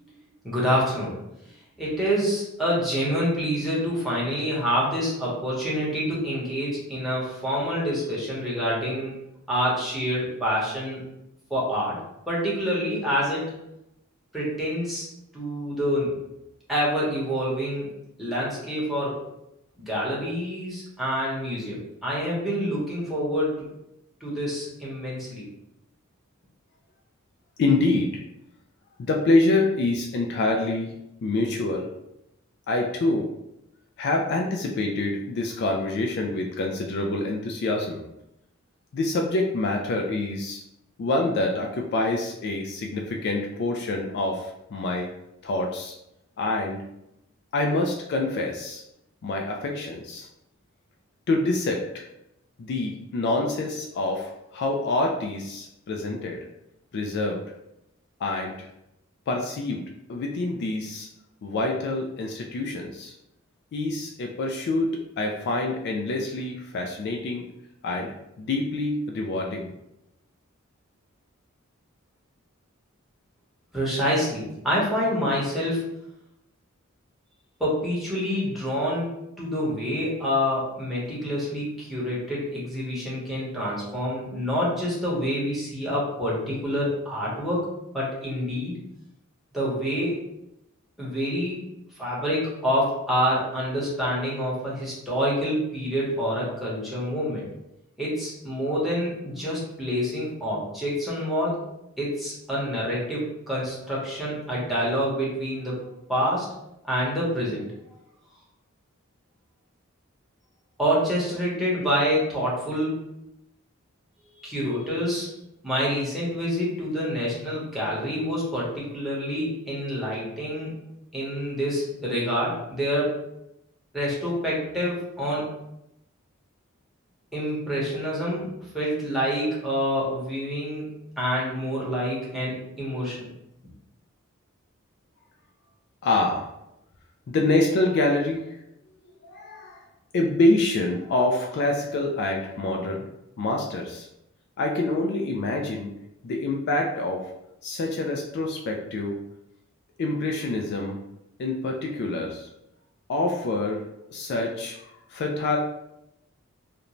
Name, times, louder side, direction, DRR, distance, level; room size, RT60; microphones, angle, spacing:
voice 1, 0.4-1.1 1.8-9.1 9.5-11.0 11.5-12.0 12.3-13.5 14.3-15.1 15.3-16.1 16.7-17.9 18.2-19.2 19.8-23.7 24.2-25.5 73.7-75.8 77.6-79.1 79.4-87.6 87.9-88.8 89.5-90.2 91.0-91.6 92.0-97.4 98.0-101.6 102.0-105.8 106.1-106.5 106.9-107.6 110.8-112.9 114.4-115.3 115.6-120.7 121.1-123.2 123.9-125.5 127.3-128.5 128.7-130.9 131.2-133.2, equal, ahead, -7 dB, 0.9 m, -27 dB
voice 2, 27.6-28.2 29.0-30.9 31.2-31.9 32.7-33.3 34.0-38.0 38.9-40.6 41.0-45.1 45.4-45.9 46.4-46.8 47.5-48.8 49.2-50.3 51.3-52.1 52.6-56.4 56.9-57.4 58.2-58.7 59.3-61.1 61.4-63.1 63.7-67.5 67.8-68.1 68.4-69.7 136.0-136.5 137.3-138.5 139.2-139.8 140.1-143.1 143.4-144.1 144.6-145.9 146.2-147.3 147.6-149.2 150.0-151.0 151.4-152.5 153.1-155.6, left 2 dB, 55° left, 1 dB, 0.3 m, -26 dB
2.5 x 2.1 x 2.9 m, 0.85 s
head